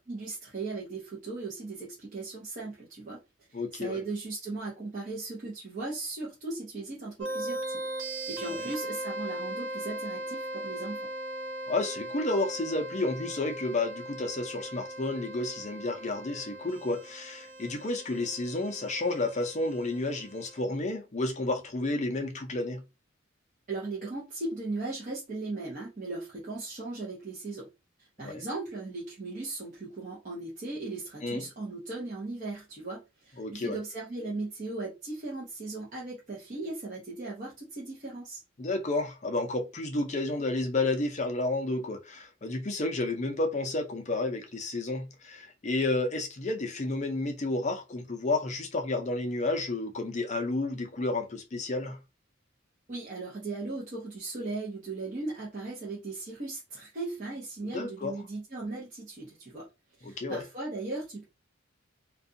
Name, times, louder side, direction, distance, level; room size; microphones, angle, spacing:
voice 1, 0.0-3.2 3.5-7.8 8.1-11.1 23.7-27.7 28.0-38.4 52.9-59.7 60.0-61.2, right 3 dB, 40° right, 0.8 m, -37 dB
voice 2, 3.5-4.0 8.4-8.7 11.7-22.8 28.2-28.5 31.2-31.5 33.4-33.8 38.6-52.0 57.7-58.1 60.0-60.4, left 2 dB, 35° left, 0.5 m, -31 dB
sound 1, 7.2-20.6, right 1 dB, 65° right, 0.5 m, -39 dB
2.5 x 2.3 x 2.6 m
head